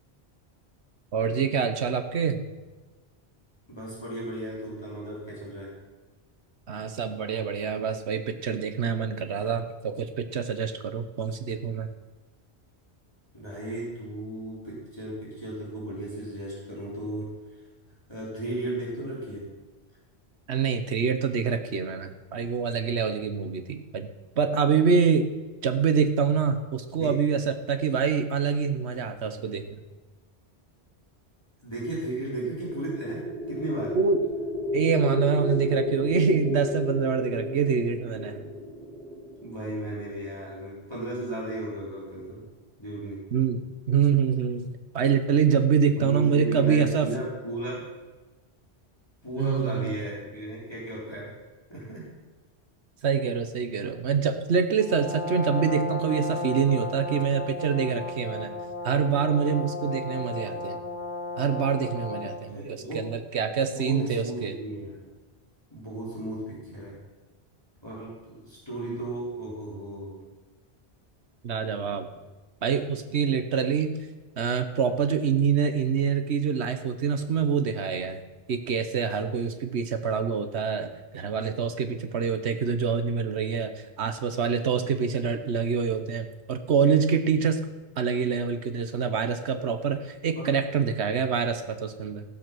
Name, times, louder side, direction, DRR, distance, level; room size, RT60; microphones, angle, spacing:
voice 1, 1.1-2.4 6.7-11.9 20.5-24.1 24.4-25.3 25.6-29.8 33.9-34.2 34.7-38.5 43.3-47.1 49.4-50.0 53.0-58.5 58.8-60.8 61.4-64.6 71.4-72.1 72.6-73.9 74.4-78.2 78.5-87.6 88.0-92.2, right 6 dB, 80° right, 8 dB, 1.3 m, -26 dB
voice 2, 3.7-5.7 13.3-17.6 18.1-19.4 27.0-27.1 31.6-33.9 39.4-42.4 42.8-43.2 46.0-47.8 49.2-51.3 51.7-52.1 62.5-63.0 63.7-65.0 65.7-67.0 67.8-70.2 90.3-90.5, right 1 dB, 25° left, -8 dB, 3.9 m, -35 dB
Artillery Drone Burnt Umber, 32.3-40.4, left 3 dB, 5° left, 2.5 m, -32 dB
Brass instrument, 54.8-62.5, left 2 dB, 45° left, 1.1 m, -34 dB
15.5 x 7.1 x 6.1 m, 1.2 s
omnidirectional pair, 1.1 m